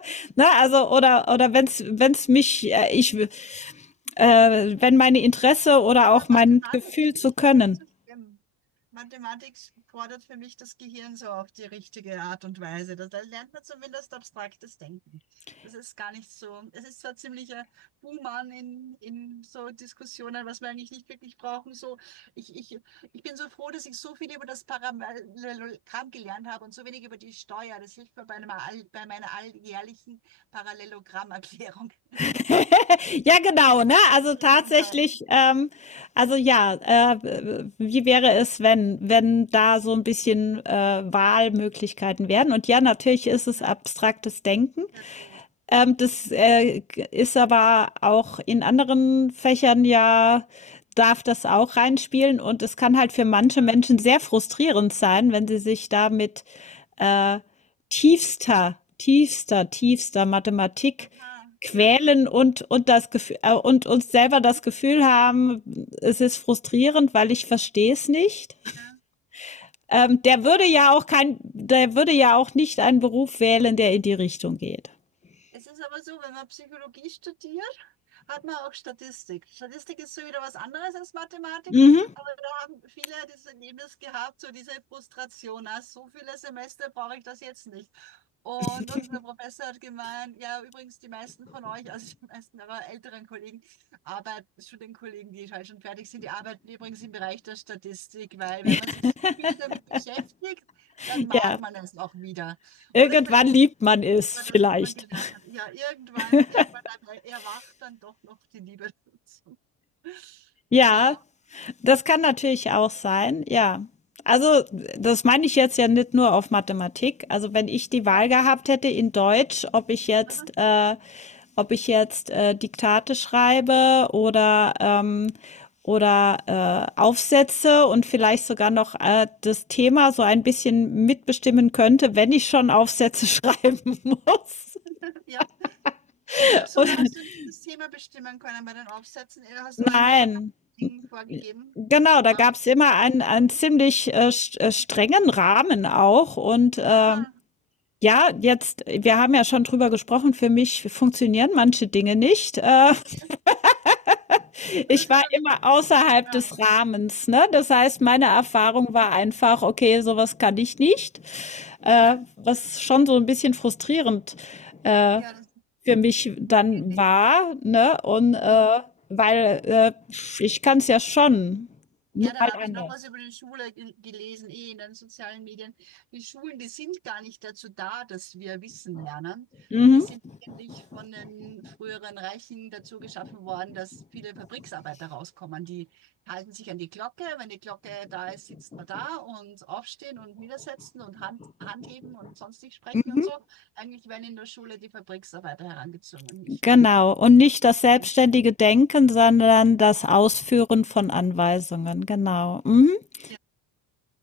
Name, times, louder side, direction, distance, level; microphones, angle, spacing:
voice 1, 0.0-3.7 4.2-6.6 7.0-7.8 32.2-45.2 45.7-56.3 56.6-57.4 57.9-58.7 59.0-60.9 61.6-68.8 69.3-74.8 81.7-82.1 98.6-99.5 101.0-101.6 102.9-105.3 106.3-106.6 110.7-111.1 111.6-113.9 114.3-134.4 136.3-137.1 139.8-140.5 141.3-141.4 141.8-147.2 148.0-153.2 153.5-165.2 165.9-168.8 169.1-171.7 172.1-172.7 179.7-180.1 192.9-193.3 196.5-203.0, left 5 dB, 15° left, 0.8 m, -19 dB
voice 2, 6.0-6.8 7.1-7.6 8.1-8.4 8.9-32.6 34.4-35.1 43.5-43.7 44.8-45.4 53.6-53.8 61.0-61.9 64.5-64.6 68.8-69.0 70.6-70.9 75.5-81.7 82.2-93.8 94.1-99.1 99.4-103.4 104.3-108.9 109.3-109.6 110.0-110.5 110.8-111.2 118.1-118.3 120.3-120.5 134.9-135.8 136.6-140.3 140.8-141.8 142.3-142.5 145.2-145.3 146.9-147.3 153.1-153.3 154.9-155.4 155.9-156.6 162.0-162.2 165.1-165.5 166.5-167.1 168.4-168.7 172.1-180.2 180.5-196.9 198.0-198.1 199.8-199.9 203.3-203.4, right 13 dB, 55° right, 2.0 m, -39 dB
cardioid pair, 125°, 47 cm